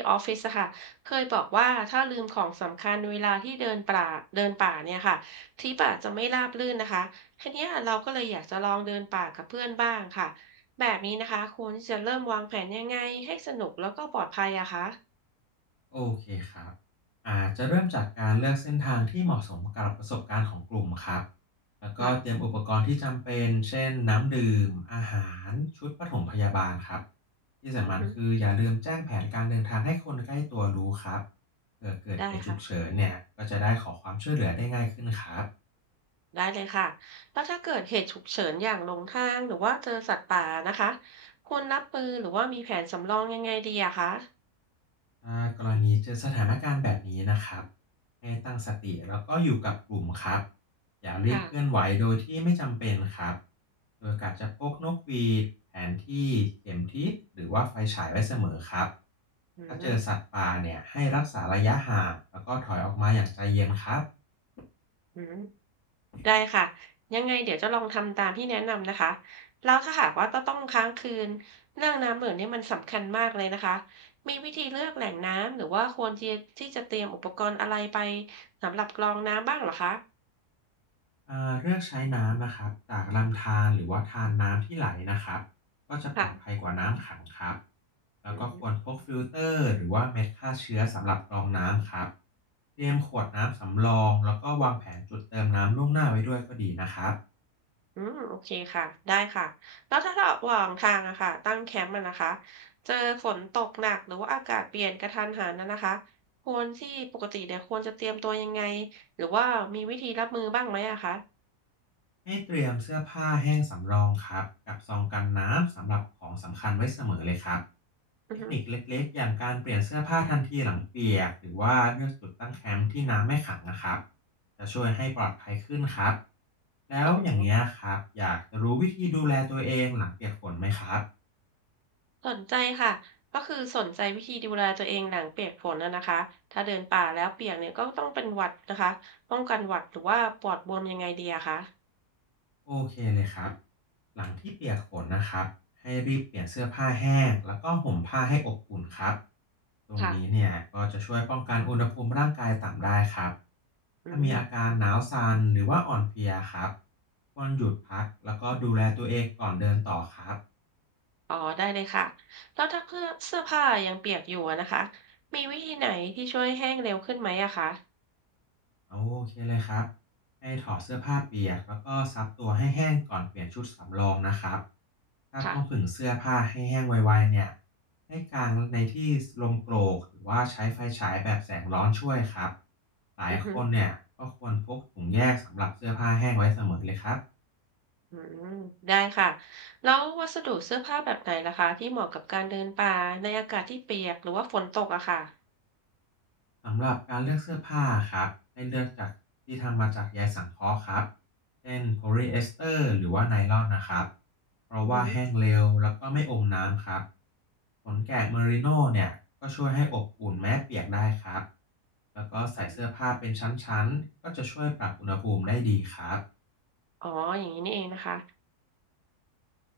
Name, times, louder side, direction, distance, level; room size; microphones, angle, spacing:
voice 1, 0.0-10.5 10.8-15.0 22.0-22.2 27.9-28.1 32.2-32.6 36.3-44.3 51.3-51.5 59.6-60.0 65.2-65.5 66.2-80.0 86.2-86.4 88.3-88.6 98.0-106.0 106.5-111.2 118.3-118.6 127.1-127.5 132.2-136.3 136.5-141.7 150.0-150.2 154.1-154.4 161.3-165.0 165.3-167.8 175.4-175.6 183.3-183.6 188.1-195.3 204.8-205.1 212.6-212.8 217.0-218.4, right 7 dB, 75° right, 1.1 m, -30 dB
voice 2, 15.9-16.7 17.2-21.2 21.8-27.0 27.6-31.2 31.8-35.4 45.2-47.6 48.2-50.4 51.0-53.4 54.0-55.4 55.7-58.9 59.7-62.2 62.5-64.0 66.1-66.2 81.3-85.4 85.9-87.6 88.2-92.1 92.8-97.1 112.3-117.6 118.5-124.0 124.6-126.2 126.9-131.0 142.7-143.5 144.2-145.5 145.8-149.2 149.9-153.3 154.1-156.7 157.4-160.4 168.9-169.9 170.4-174.6 175.3-177.5 178.1-182.5 183.2-187.2 196.6-198.3 198.6-199.1 199.5-201.1 201.6-204.1 204.7-207.0 207.8-209.1 209.4-211.4 212.2-216.2, left 2 dB, 65° left, 2.3 m, -28 dB
5.9 x 2.6 x 3.3 m
omnidirectional pair, 1.7 m